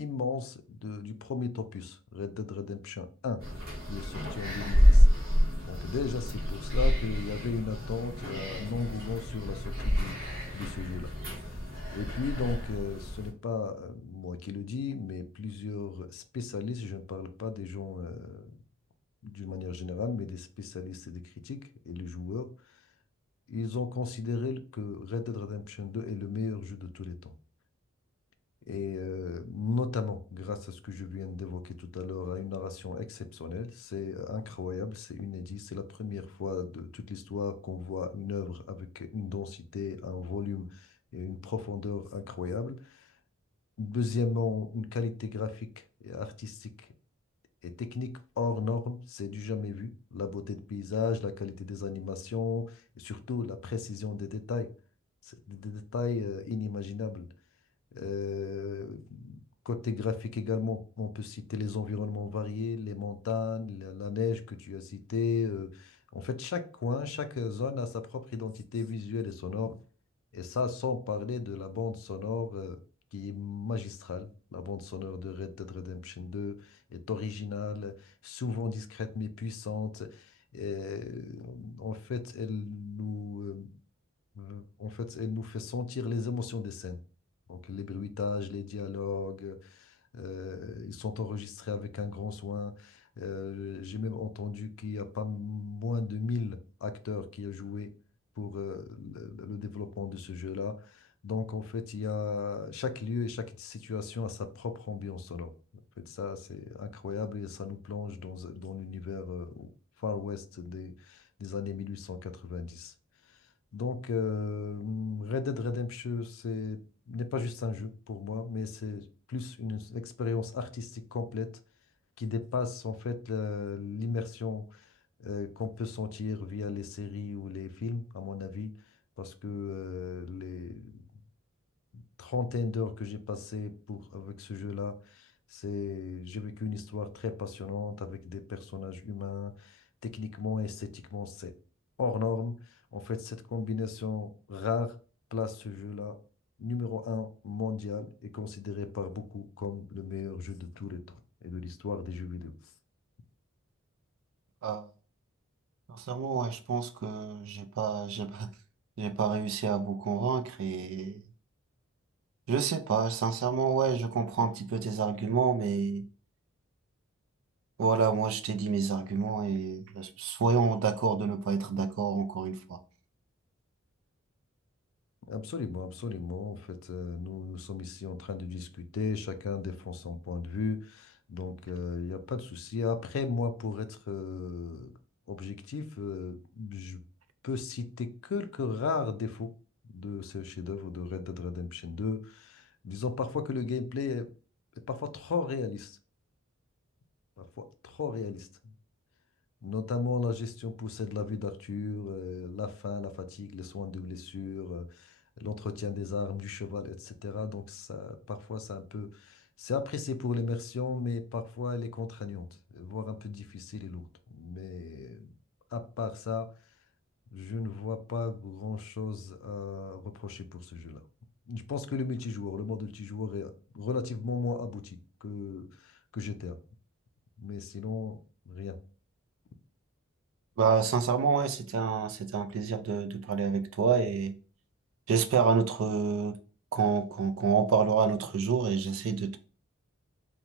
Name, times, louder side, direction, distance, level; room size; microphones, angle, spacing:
voice 1, 0.0-3.4 3.9-5.1 5.6-11.1 11.9-18.6 19.2-22.5 23.5-27.3 28.7-43.1 43.8-46.9 47.6-54.7 55.2-57.3 57.9-59.4 59.7-69.8 70.3-72.8 73.1-83.7 84.4-87.0 87.5-97.9 98.4-105.5 106.0-109.7 110.0-112.9 113.7-116.8 117.1-121.5 122.2-124.9 125.2-128.7 129.2-131.0 131.9-141.5 142.0-142.6 142.9-145.0 145.3-146.2 146.6-152.5 175.3-184.9 185.3-187.0 187.4-189.5 189.9-194.3 194.9-196.0 197.4-198.7 199.6-215.3 215.7-216.5 217.3-221.0 221.5-226.6 227.4-228.2 228.5-228.8, left 5 dB, 70° left, 0.4 m, -35 dB
sound 1, 3.4-13.3, equal, 50° right, 1.5 m, -27 dB
voice 2, 155.9-158.5 159.0-161.2 162.5-166.0 167.8-172.8 230.6-234.4 235.1-236.4 236.7-239.4, right 5 dB, 75° right, 0.4 m, -28 dB
2.8 x 2.1 x 2.9 m
head